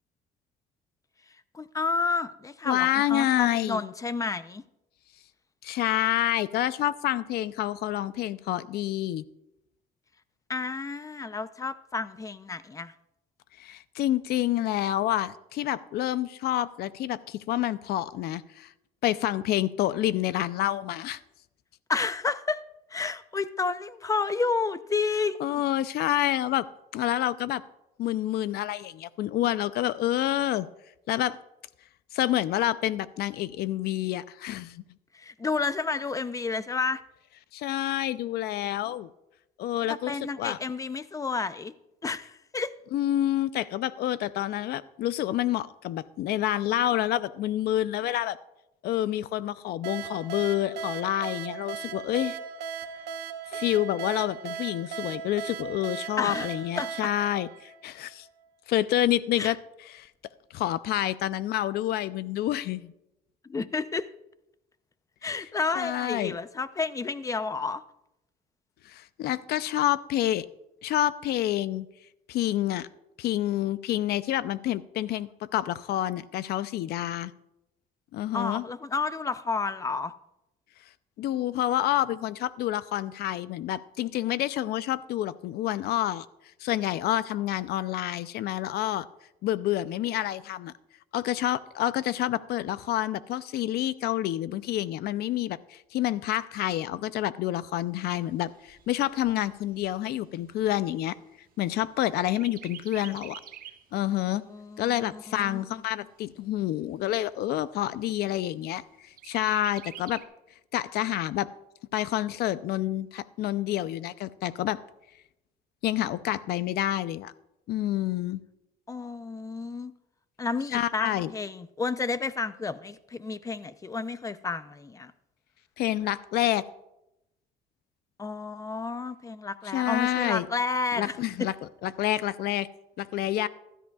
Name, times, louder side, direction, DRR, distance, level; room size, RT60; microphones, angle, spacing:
voice 1, 1.5-4.6 10.5-12.9 21.9-25.6 35.1-37.0 39.9-41.7 42.0-42.7 56.2-56.5 56.8-57.1 59.4-59.6 63.4-64.1 65.2-67.8 78.3-80.1 104.5-105.8 118.9-119.9 120.4-125.1 128.2-131.5, left 4 dB, 20° left, 14 dB, 0.5 m, -31 dB
voice 2, 2.7-3.9 5.6-9.2 13.6-18.7 19.0-21.2 25.4-26.7 26.9-27.6 28.0-30.7 31.1-31.4 32.1-34.8 37.5-39.1 39.6-40.6 42.9-48.4 48.8-52.4 53.5-58.3 58.7-59.6 59.9-60.1 60.5-62.9 65.7-66.3 68.9-70.5 70.8-71.9 72.3-72.9 73.2-77.3 78.1-78.6 81.2-86.3 86.6-89.0 89.4-90.7 91.1-101.2 101.6-103.4 103.9-104.4 104.8-110.2 110.7-111.5 111.9-114.8 115.8-117.3 117.7-118.4 120.7-121.3 125.8-126.6 129.7-130.5 131.0-131.5 131.8-132.7 133.0-133.5, left 13 dB, 70° left, 16 dB, 0.5 m, -28 dB
sound 1, 49.8-58.3, right 7 dB, 80° right, 1.0 m, -37 dB
Chirp tweet, 98.1-101.9 102.3-103.9 104.4-104.5 104.8-105.8 106.4-106.5 106.8-106.9 107.4-107.9 109.2-110.2, right 10 dB, 55° right, 1.1 m, -47 dB
15.5 x 13.0 x 2.4 m, 0.89 s
cardioid pair, 110°, 17 cm